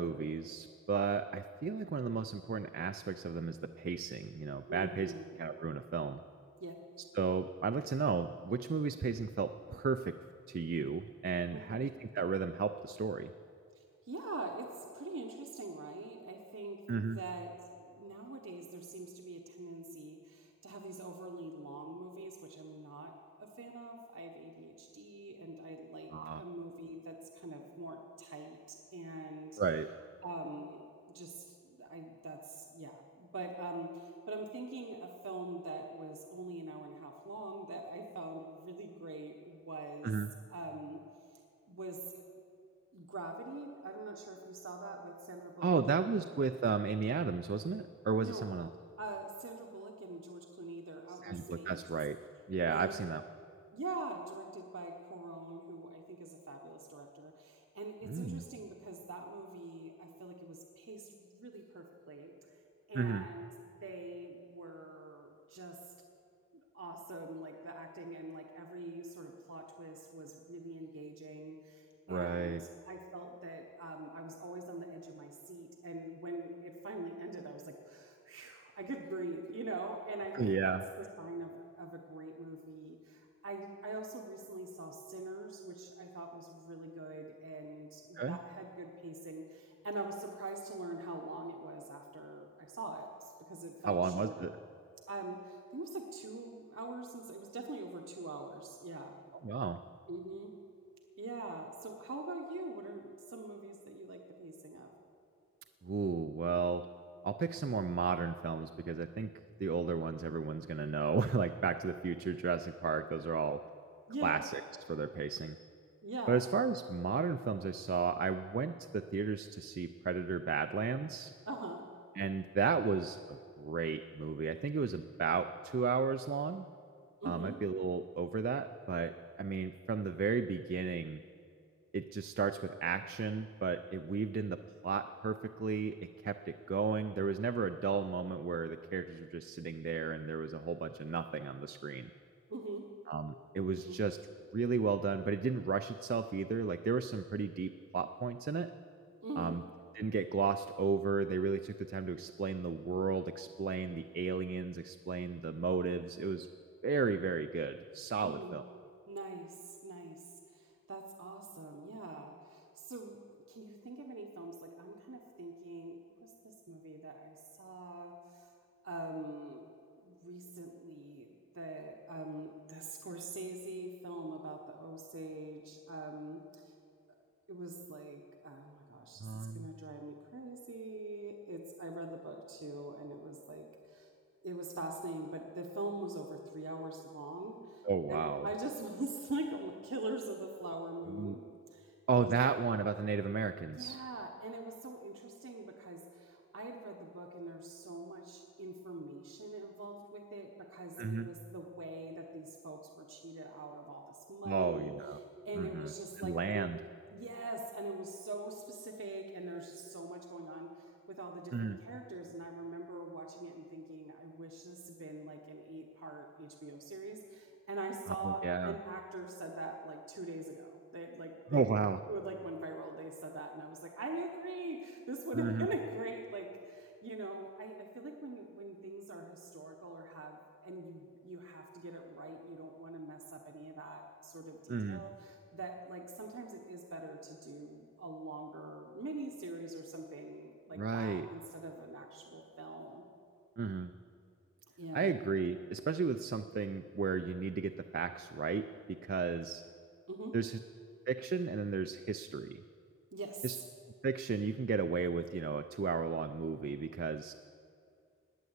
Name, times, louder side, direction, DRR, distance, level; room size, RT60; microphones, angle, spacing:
voice 1, 0.0-6.2 7.1-10.1 10.5-13.3 16.9-17.2 26.1-26.4 29.6-29.9 40.0-40.3 45.6-48.7 51.2-52.2 52.5-53.2 58.1-58.4 62.9-63.3 72.1-72.6 80.3-80.8 88.2-88.4 93.9-94.5 99.4-99.8 105.8-106.9 107.2-109.3 109.6-113.6 114.2-114.6 114.9-115.6 116.3-121.3 122.2-126.7 127.2-131.2 131.9-136.0 136.2-142.1 143.1-144.2 144.5-148.7 149.4-149.6 149.9-156.5 156.8-158.6 179.2-179.7 187.8-188.5 191.1-191.4 192.1-194.0 201.0-201.3 204.4-205.2 205.6-205.9 206.2-206.8 211.5-211.8 218.2-218.8 221.5-222.0 225.3-225.7 234.7-235.0 240.8-241.3 243.6-243.9 244.9-249.6 250.3-250.6 251.1-252.6 253.4-253.6 254.0-257.3, right 5 dB, 50° right, 9 dB, 0.4 m, -34 dB
voice 2, 4.7-5.3 6.6-6.7 11.5-11.8 14.1-14.7 14.9-23.1 23.4-26.1 26.4-29.6 30.2-30.9 31.1-40.1 40.5-41.0 41.7-42.2 42.9-45.8 48.2-48.5 49.0-51.8 52.7-52.9 53.7-62.3 62.9-63.5 63.8-65.8 66.5-94.5 95.1-99.2 100.1-100.5 101.2-104.9 114.1-114.4 116.0-116.4 121.5-121.8 127.2-127.6 142.5-142.9 143.7-144.0 149.2-149.5 158.2-158.6 159.1-160.2 160.5-168.5 168.8-169.7 170.0-176.7 177.5-184.1 184.4-191.4 191.7-192.3 193.7-204.9 205.4-206.7 207.1-221.7 222.1-243.0 244.8-245.1 250.1-250.3 253.1-253.6, right 2 dB, 85° right, 2 dB, 1.1 m, -44 dB
20.0 x 8.2 x 8.0 m, 2.4 s
head